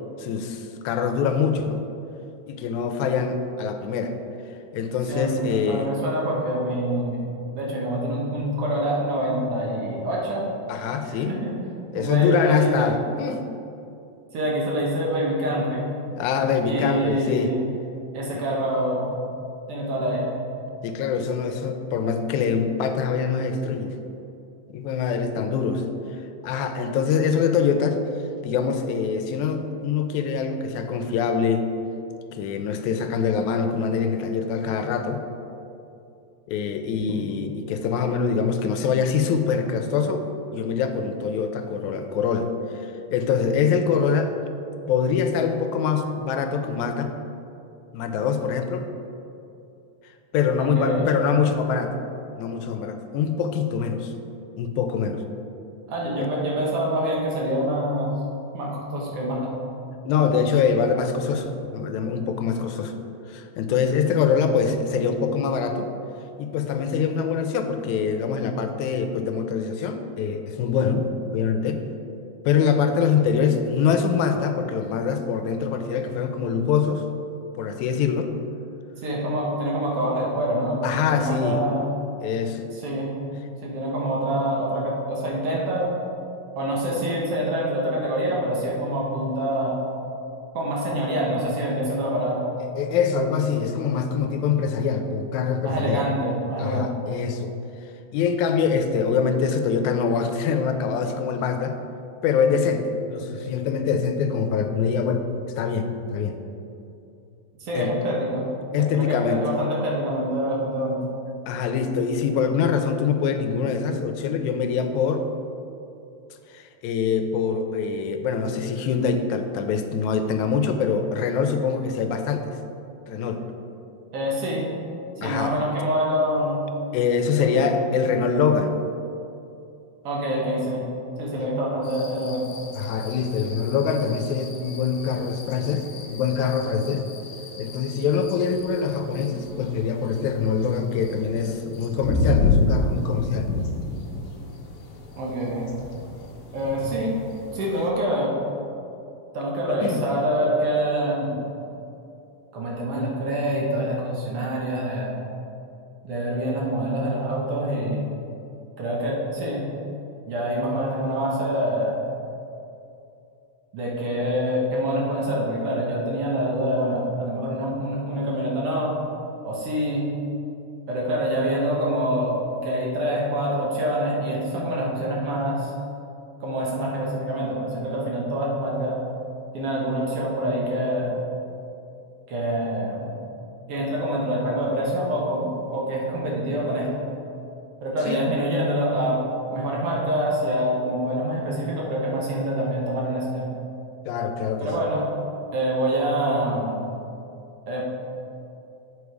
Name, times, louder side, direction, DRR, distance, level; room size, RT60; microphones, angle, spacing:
voice 1, 0.2-1.8 2.5-4.2 4.7-5.9 10.7-11.3 11.9-13.5 16.2-17.6 18.3-18.4 20.8-24.0 24.7-25.9 26.4-28.0 28.4-31.8 32.3-35.3 36.5-44.3 44.9-47.1 47.9-48.9 50.3-52.0 52.4-54.1 54.6-55.2 56.2-56.3 60.0-62.9 63.3-65.9 66.4-71.1 71.3-71.9 72.5-77.1 77.6-78.3 80.8-81.6 82.2-82.7 92.8-96.1 96.6-97.5 98.1-101.8 102.2-105.3 105.6-106.4 107.8-107.9 108.7-109.5 111.5-115.3 116.5-122.6 123.1-123.5 125.2-125.6 126.9-128.8 131.4-131.5 132.8-137.0 137.6-143.5 149.7-150.0 188.1-188.2 194.1-194.9, left 6 dB, 90° left, 7 dB, 2.0 m, -24 dB
voice 2, 5.7-7.2 7.5-10.5 11.0-11.5 11.9-12.9 14.3-15.9 16.7-17.6 18.1-19.1 19.7-20.3 37.1-37.2 50.6-51.1 55.9-58.1 58.5-59.5 79.0-81.9 82.8-83.2 83.6-85.9 86.6-89.8 90.5-92.4 95.6-96.9 107.6-108.5 108.8-111.0 124.1-124.7 125.2-126.6 127.4-127.7 130.0-130.8 131.2-132.4 145.2-145.7 146.5-147.2 147.5-148.4 149.3-151.4 152.5-155.1 156.0-158.0 158.8-159.7 160.3-161.9 163.7-168.9 169.4-170.1 170.9-172.3 172.6-175.7 176.4-179.0 179.5-181.1 182.3-183.1 183.7-186.9 187.8-189.2 189.5-193.5 194.6-195.0 195.5-196.8 197.7-197.8, equal, 60° right, -3 dB, 2.0 m, -25 dB
sound 1, 131.8-147.9, left 3 dB, 65° left, 1.2 m, -30 dB
8.1 x 5.1 x 4.8 m, 2.7 s
omnidirectional pair, 3.3 m